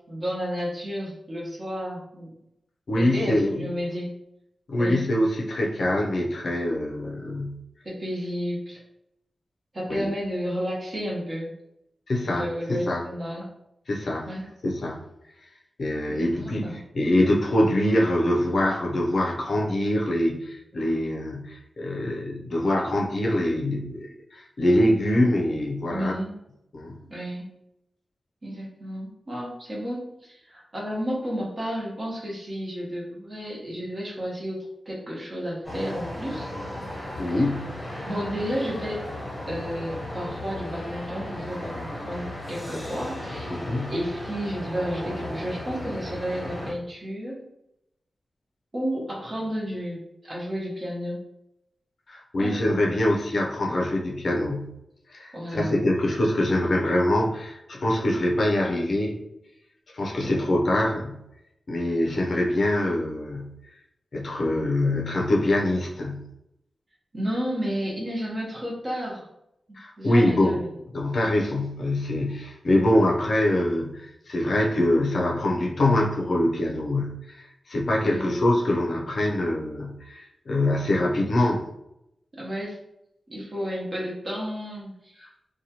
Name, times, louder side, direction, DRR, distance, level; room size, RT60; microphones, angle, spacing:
voice 1, 0.1-2.3 3.0-4.1 4.8-5.0 7.8-8.8 9.7-11.5 12.2-13.4 14.3-14.5 16.1-16.8 25.9-26.3 27.1-27.5 28.4-36.5 38.1-39.0 39.5-43.6 43.9-47.4 48.7-51.2 52.4-52.6 55.3-55.8 60.2-60.4 60.7-60.8 67.1-69.3 69.7-70.7 77.9-78.4 82.3-82.8 83.3-85.3, equal, 35° right, -5 dB, 0.8 m, -32 dB
voice 2, 2.9-3.7 4.7-7.6 9.9-10.1 12.1-13.0 13.9-14.3 14.6-15.0 15.8-26.1 26.7-26.9 37.2-37.8 43.5-43.9 52.1-54.7 55.1-59.2 59.9-61.2 61.7-63.5 64.1-66.3 69.7-70.6 70.9-81.7, left 1 dB, 60° left, -1 dB, 0.5 m, -24 dB
sound 1, 35.6-46.7, left 1 dB, 20° left, 0.8 m, -36 dB
2.7 x 2.3 x 2.8 m, 0.83 s
wide cardioid pair, 125°, 0 cm